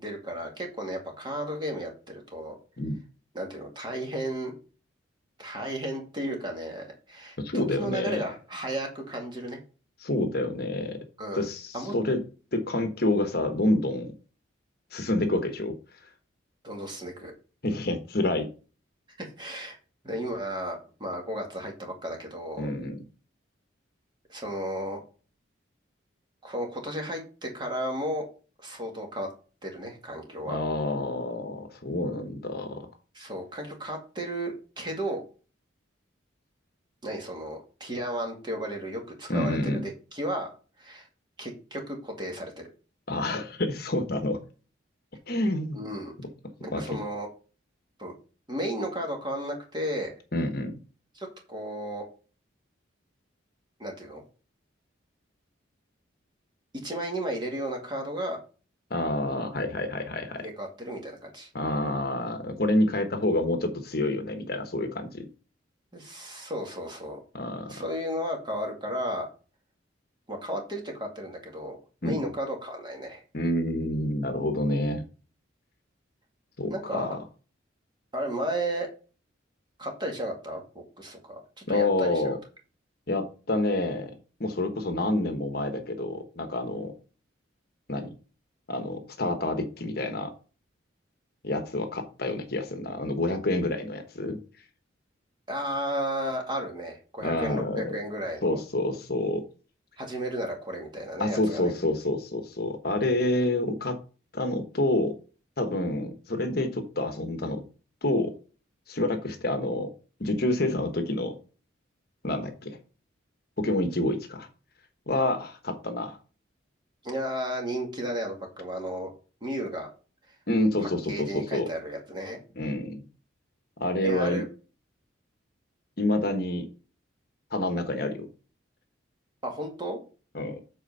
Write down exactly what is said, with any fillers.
出るから、結構ね、やっぱカードゲームやってると、うん。なんていうの、大変、大変っていうかね、そうだ時の流れよね。が早く感じるね。そうだよね。で、うん。あ、もう、それって環境がさ、どんどん進んでいくわけでしょ？どんどん進んでいく。いや、辛い。で今、まあごがつ入ったばっかだけうど、ん。その、この今年入ってからも相当変わってるね、環境ああ、は。そうなんだ。そう、環境変わってるけど、何その、ティアワンって呼ばれるよくうんう使われてるデん。ッキは結局固定されてる。ああ、そうなの。うん。なんかそまあけ、の、そうメインのカードは変わんなくて、うんうん。ちょっとこう、なんていうの ?いち 枚にまい入れるようなカードがああ、はいはいはいはいはい。入れ替わってるみたいな感じ。ああ、これに変えた方がもうちょっと強いよね、みたいな、そういう感じ。そうそうそう。そうああ、いうのは変わるから、まあ変わってるっちゃ変わってるんだけど、メインのうん。カードは変わんないね。うーん、なるほどね。そうなんか、か。あれ前、買ったりしなかったボックスとか。ちょっとやったりしなかったっけ？やったね。もうそれこそ何年も前だけど、なんかあの、何あの、スターターデッキみたいなやつは買ったような気がするな。あの、ごひゃくえんぐらいのやつ。あー、あるね。500円、600ああ、円ぐらいの、そうそうそう。始めるならこれみたいなあ、ね、やそうそうつがね。そうそうそうそう。あれを買ったのと、多分、それでちょっと遊んだのと、しばらくしてあの、受注生産の時の、なんだっけ、ポケモンいちごいちか。は、買ったな。いやー、人気だね、あのパックも。あの、ミュウがうん、そうパッケージそうそうそうそうに書いてあそるやつね。う。うん。あれえ、あれ、はい、未だに棚の中にあるよ。あ、本当？うん。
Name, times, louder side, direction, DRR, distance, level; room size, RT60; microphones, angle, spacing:
voice 1, 0.0-2.5 3.3-4.5 5.4-9.6 11.2-11.5 11.7-11.9 16.6-17.3 19.2-19.8 20.0-22.7 24.3-25.0 26.4-28.3 28.6-29.3 29.6-30.6 33.1-35.2 37.0-40.5 40.8-41.1 41.4-42.7 45.7-46.1 46.6-47.3 48.0-48.1 48.5-50.1 51.2-52.1 53.8-54.2 56.8-58.4 60.4-61.5 65.9-67.2 67.7-69.3 70.3-71.8 72.0-73.2 76.7-77.2 78.1-78.9 79.8-82.1 95.5-98.6 100.0-101.7 117.0-119.1 119.4-119.9 120.8-122.4 124.0-124.4 129.4-130.0, equal, 25° right, 2 dB, 2.1 m, -34 dB
voice 2, 7.4-8.2 10.0-11.0 11.3-12.2 12.5-14.1 14.9-15.8 17.6-18.5 22.6-23.0 30.5-32.9 39.3-39.8 43.1-44.4 45.3-45.8 46.7-47.0 50.3-50.7 58.9-60.5 61.5-65.3 67.3-67.7 72.0-72.2 73.3-75.1 76.6-77.2 81.7-82.4 83.1-84.1 84.4-86.9 87.9-88.1 88.7-90.3 91.4-94.4 97.2-97.9 98.4-99.4 101.2-104.0 104.3-105.1 105.6-107.6 108.0-108.3 108.9-109.9 110.2-111.4 112.2-112.8 113.6-114.5 115.1-116.2 120.5-121.7 122.5-123.0 123.8-124.4 126.0-126.7 127.5-128.3 130.3-130.6, left 1 dB, 50° left, 6 dB, 1.2 m, -28 dB
8.1 x 4.4 x 5.4 m, 0.36 s
head